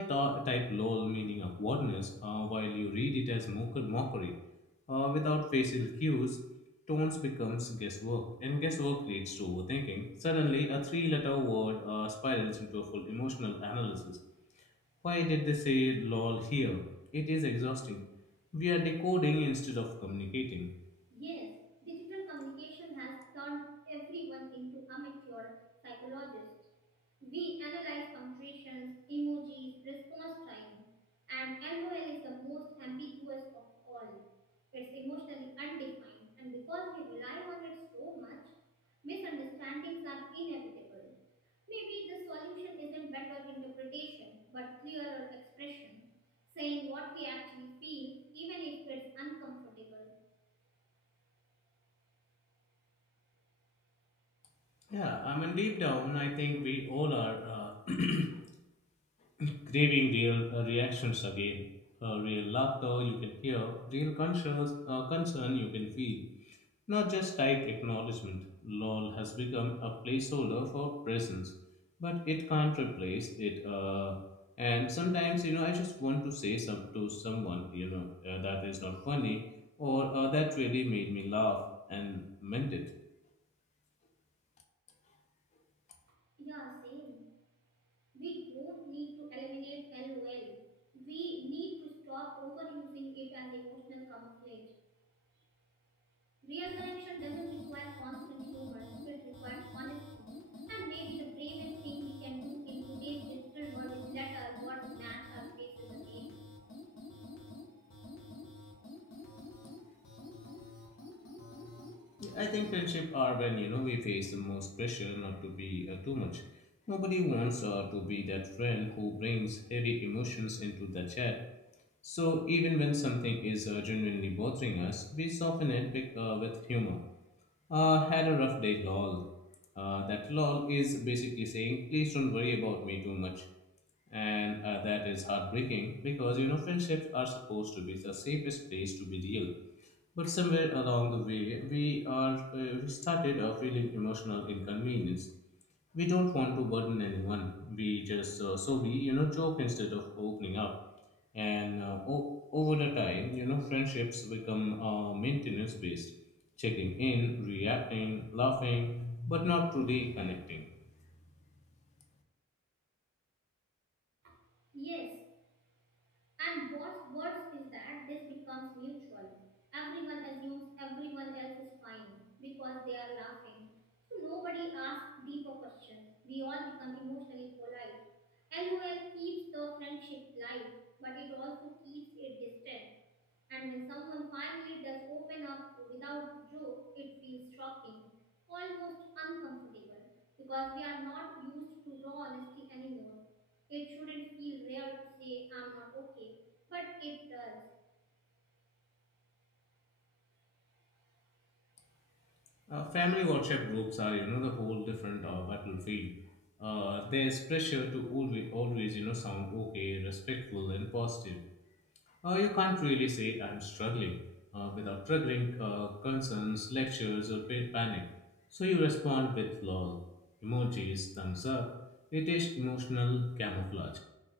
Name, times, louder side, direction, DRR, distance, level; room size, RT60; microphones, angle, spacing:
voice 1, 0.0-4.3 4.9-6.4 6.9-14.2 15.0-16.8 17.1-18.0 18.5-20.7 54.9-58.4 59.4-61.7 62.0-66.6 66.9-71.5 72.0-74.2 74.6-79.4 79.8-81.6 81.9-82.8 112.2-116.4 116.9-121.4 122.0-127.0 127.7-129.2 129.8-133.4 134.1-139.5 140.2-145.3 145.9-150.7 151.3-152.3 152.5-156.1 156.6-160.7 202.7-206.1 206.6-211.4 212.2-214.2 214.5-218.0 218.5-220.0 220.4-221.7 222.1-224.0, left 2 dB, 30° left, 4 dB, 0.3 m, -33 dB
voice 2, 21.1-26.5 27.2-30.9 31.3-34.2 34.7-38.5 39.0-41.2 41.7-46.1 46.5-50.1 86.4-87.3 88.1-90.6 90.9-94.7 96.4-100.4 100.7-106.4 164.2-164.3 164.7-165.2 166.4-169.4 169.7-173.7 174.1-178.0 178.5-182.9 183.5-188.1 188.5-190.1 190.4-193.2 193.7-196.4 196.7-197.6, right 2 dB, 50° right, 0 dB, 0.7 m, -44 dB
sound 1, 96.7-112.9, left 2 dB, 70° left, 0.6 m, -50 dB
3.9 x 2.2 x 2.7 m, 0.97 s
head